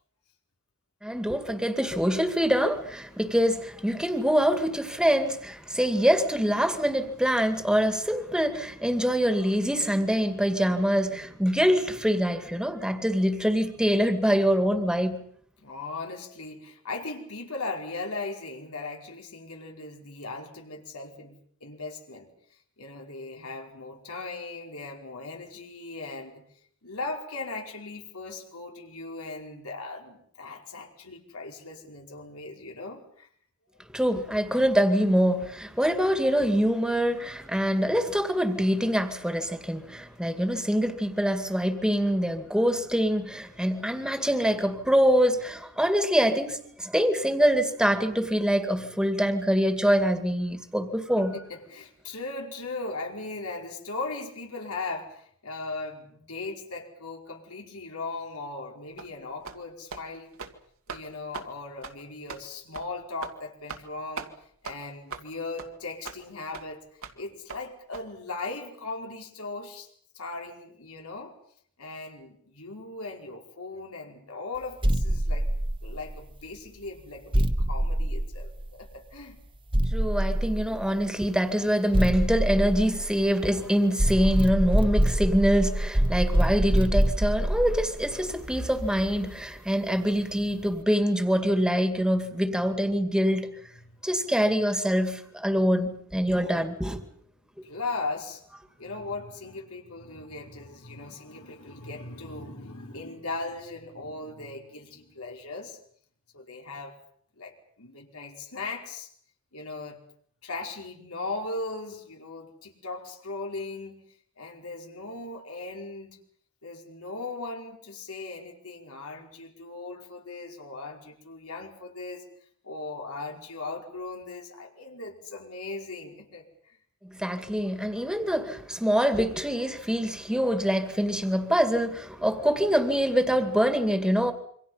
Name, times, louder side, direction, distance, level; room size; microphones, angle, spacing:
voice 1, 1.0-15.2 33.9-51.3 79.9-93.6 94.0-97.0 127.0-134.3, equal, 5° right, 2.2 m, -25 dB
voice 2, 15.6-22.3 22.8-26.4 26.8-33.3 51.1-60.3 60.9-64.3 64.6-69.9 70.1-71.3 71.8-75.5 75.8-79.4 93.8-94.1 96.4-96.7 97.6-98.4 98.8-105.8 106.3-107.0 107.4-109.1 109.5-110.0 110.4-114.0 114.4-116.2 116.6-122.2 122.6-126.8, left 3 dB, 85° left, 5.1 m, -38 dB
sound 1, 59.0-59.1 59.4-59.6 59.9-60.0 60.3-60.6 60.9-61.0 61.3-61.5 61.8-62.0 62.3-62.4 62.7-62.9 63.2-63.4 63.7-63.9 64.2-64.3 64.6-64.8 65.1-65.3 65.6-65.7 66.0-66.2 66.5-66.6 67.0-67.2 67.5-67.6 67.9-68.0, right 5 dB, 70° right, 2.1 m, -39 dB
sound 2, 74.8-76.3 77.3-78.9 79.7-81.1 81.9-83.5 84.0-89.3, right 1 dB, 25° right, 1.3 m, -25 dB
27.5 x 24.5 x 5.7 m
head